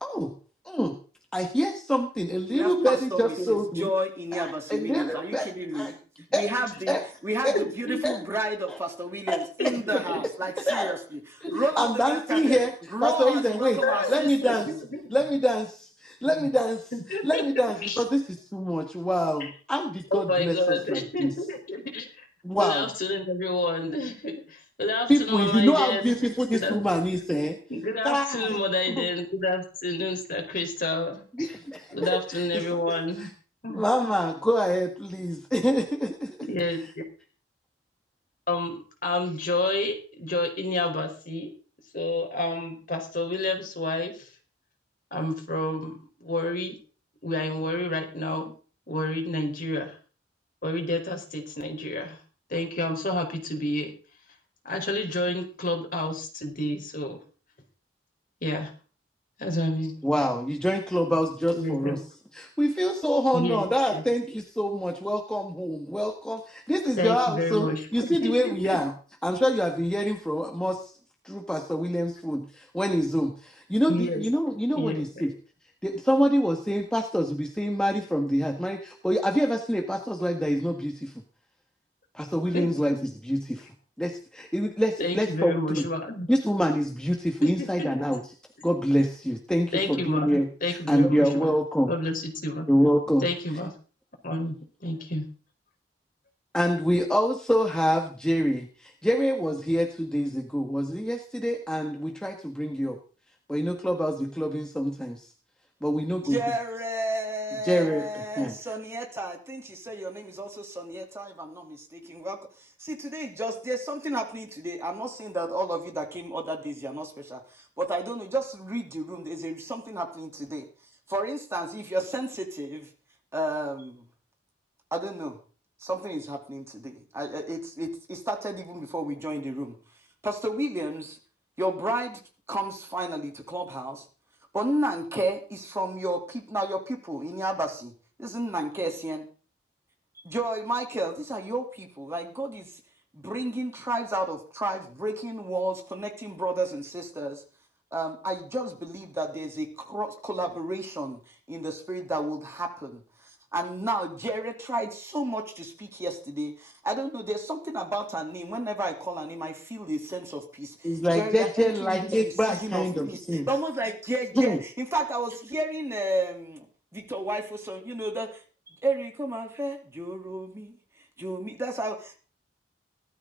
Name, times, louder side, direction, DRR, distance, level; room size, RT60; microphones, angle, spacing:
voice 1, 0.0-0.3 0.6-1.0 1.3-3.9 4.3-5.5 5.7-5.9 6.3-6.4 6.9-7.0 7.4-7.5 8.0-8.2 9.3-9.4 10.7-10.9 11.4-12.7 13.0-13.8 14.1-14.7 15.1-16.9 17.2-21.3 22.4-22.9 25.1-27.6 28.0-28.6 28.9-29.1 31.3-32.6 33.2-33.3 33.7-36.4 60.0-62.0 62.3-68.9 69.2-70.9 71.2-75.3 75.8-81.1 82.1-83.7 84.0-85.8 86.3-88.2 88.6-91.9 92.7-93.3 96.5-103.0 103.5-105.3 105.8-106.4 107.6-108.5 160.8-163.5 164.3-164.6, equal, 5° left, 2 dB, 1.7 m, -26 dB
voice 2, 2.5-6.0 6.3-7.0 7.2-12.6 12.9-14.6 106.3-112.4 112.8-120.6 121.1-122.9 123.3-124.0 124.9-125.4 125.8-129.7 130.2-131.2 131.6-132.2 132.5-134.0 134.5-137.9 138.2-139.3 140.2-142.7 143.1-147.4 147.9-153.0 153.5-166.7 166.9-168.4 168.8-170.8 171.2-172.2, right 1 dB, 15° right, 2 dB, 3.3 m, -32 dB
voice 3, 7.5-8.0 9.6-10.2 11.4-11.6 13.8-14.6 14.9-15.0 16.9-17.4 17.8-18.0 19.4-19.5 20.1-22.2 22.5-26.2 26.5-26.9 27.7-31.5 31.9-33.3 33.6-33.8 36.5-37.0 38.5-41.5 41.9-44.3 45.1-46.8 47.2-48.5 48.9-49.9 50.6-52.2 52.5-53.9 54.6-57.2 58.4-58.7 59.4-59.9 61.5-62.0 63.3-64.0 67.0-68.8 73.9-74.2 74.7-75.1 82.5-82.8 85.0-86.3 87.4-87.9 89.7-91.5 91.9-92.7 93.2-93.7 94.2-94.6 94.8-95.3, left 2 dB, 50° left, 4 dB, 4.5 m, -29 dB
19.0 x 13.5 x 3.9 m, 0.38 s
head